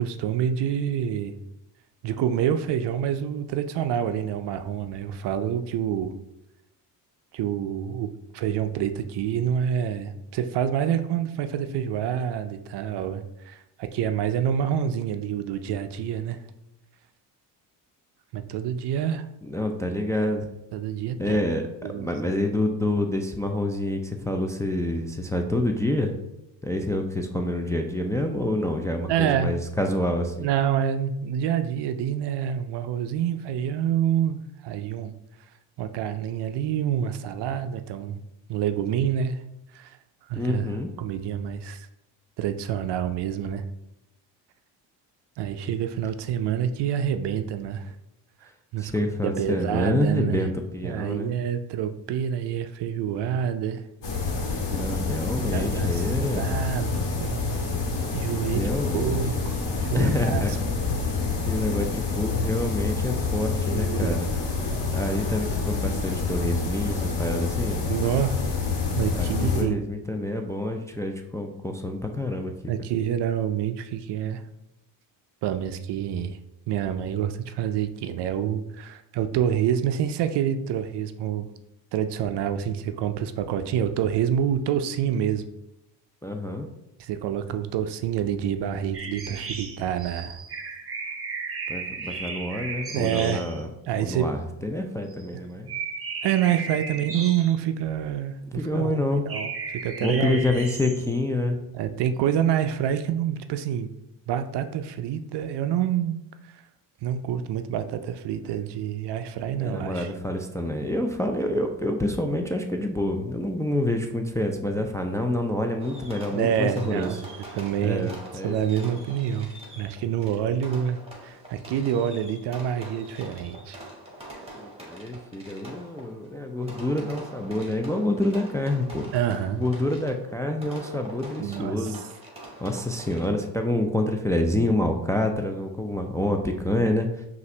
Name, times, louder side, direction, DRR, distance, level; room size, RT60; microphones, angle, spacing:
voice 1, 0.0-1.4 2.0-6.1 7.3-16.4 18.3-19.3 20.7-21.4 21.8-22.2 29.1-29.5 30.4-35.1 35.8-38.2 38.5-39.4 39.7-40.0 40.3-41.9 42.4-43.6 45.4-47.9 48.4-50.5 50.8-53.8 55.5-56.1 56.4-56.9 57.2-57.4 58.1-59.3 59.8-60.5 63.7-64.2 67.9-68.4 69.0-69.8 72.7-74.4 75.4-76.4 76.7-81.5 81.9-85.5 87.0-90.4 92.0-92.2 92.9-93.4 93.9-94.3 96.2-100.4 101.7-103.9 104.3-106.2 106.4-106.6 107.0-110.1 114.8-114.9 116.3-117.2 117.5-118.1 118.4-119.5 119.8-123.8 129.1-129.6 131.4-132.0, right 9 dB, 60° right, 9 dB, 0.5 m, -27 dB
voice 2, 19.4-20.5 21.2-21.6 21.9-26.1 26.6-30.5 40.3-40.9 48.8-51.3 54.7-56.4 58.5-59.2 59.9-60.9 61.3-64.3 64.9-67.8 69.1-72.5 86.2-86.7 91.7-93.7 94.0-95.7 98.5-99.2 100.0-101.6 109.6-117.1 117.8-118.5 118.8-118.9 124.5-129.1 129.6-132.0 132.6-137.1, left 1 dB, 5° left, 3 dB, 0.4 m, -27 dB
Waterfall Sound Effect, 54.0-69.6, left 4 dB, 60° left, 1.4 m, -27 dB
sound 1, 88.9-93.6 95.1-95.3 95.7-97.8 99.3-101.2, right 4 dB, 30° right, 0.9 m, -35 dB
Fireworks, 115.8-133.6, right 1 dB, 10° right, 1.4 m, -44 dB
5.5 x 2.6 x 3.2 m, 0.88 s
supercardioid pair, 65°, 48 cm